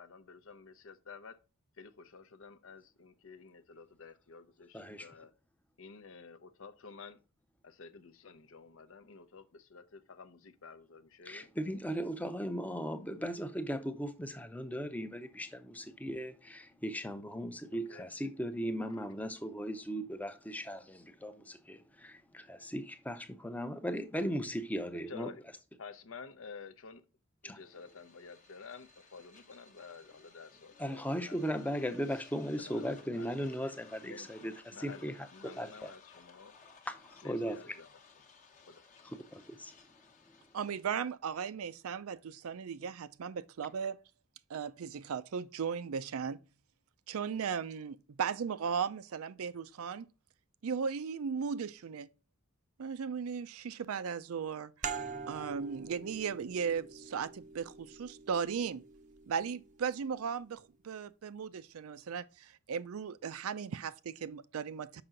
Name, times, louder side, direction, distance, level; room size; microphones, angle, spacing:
voice 1, 0.0-1.4 1.7-5.3 5.8-7.2 7.6-11.5 17.7-18.1 25.1-25.4 25.8-27.1 27.4-31.5 32.6-33.5 34.0-36.5 37.2-37.9 38.7-39.0, left 5 dB, 65° left, 0.6 m, -51 dB
voice 2, 4.7-5.1 11.3-25.3 27.4-27.6 30.8-35.2 35.6-35.9 36.9-37.6 39.0-39.7, equal, 5° left, 0.5 m, -37 dB
sound 1, 27.5-41.1, left 5 dB, 35° left, 0.9 m, -59 dB
voice 3, 40.5-44.0 44.5-46.4 47.1-50.1 50.6-52.1 52.8-54.7 55.3-58.8 59.3-65.0, right 6 dB, 85° right, 0.4 m, -37 dB
sound 2, 54.8-60.1, right 5 dB, 35° right, 0.5 m, -45 dB
5.9 x 5.5 x 3.8 m
head